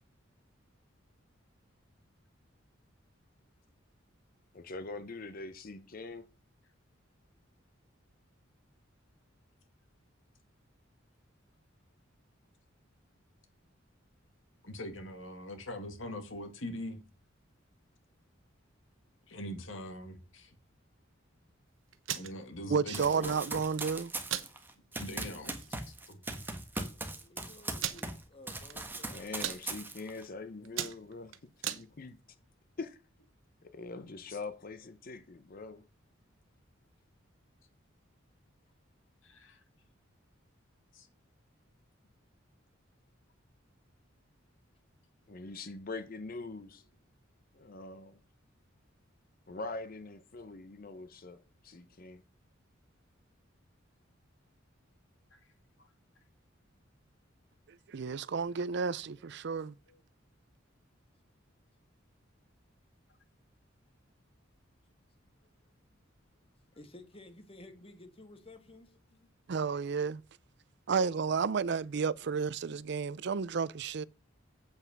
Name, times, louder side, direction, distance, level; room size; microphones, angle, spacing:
voice 1, 4.5-6.3 28.7-28.8 29.1-32.2 32.8-33.0 33.6-35.8 45.3-46.8 47.5-48.2 49.5-52.2, left 3 dB, 45° left, 0.7 m, -43 dB
voice 2, 14.6-17.0 19.3-20.5 22.1-23.4 24.9-25.5 25.9-26.2 39.2-39.6 40.9-41.1 55.3-55.4 73.1-73.6, left 1 dB, 70° left, 2.0 m, -43 dB
sound 1, 21.9-22.3 23.5-23.9 24.3-24.5 25.0-25.1 25.5-25.7 26.5-26.6 26.8-26.9 27.8-28.0 28.7-29.0 29.2-29.6 30.2-30.4 30.7-31.8, right 11 dB, 75° right, 0.9 m, -36 dB
voice 3, 22.7-24.1 57.9-59.8 69.5-70.2 70.9-74.0, right 5 dB, 60° right, 0.5 m, -31 dB
Run, 22.9-28.2 28.5-30.2, right 2 dB, 10° right, 1.3 m, -40 dB
voice 4, 26.8-29.2 66.7-68.9, left 2 dB, 30° left, 1.5 m, -54 dB
8.1 x 5.7 x 5.9 m
head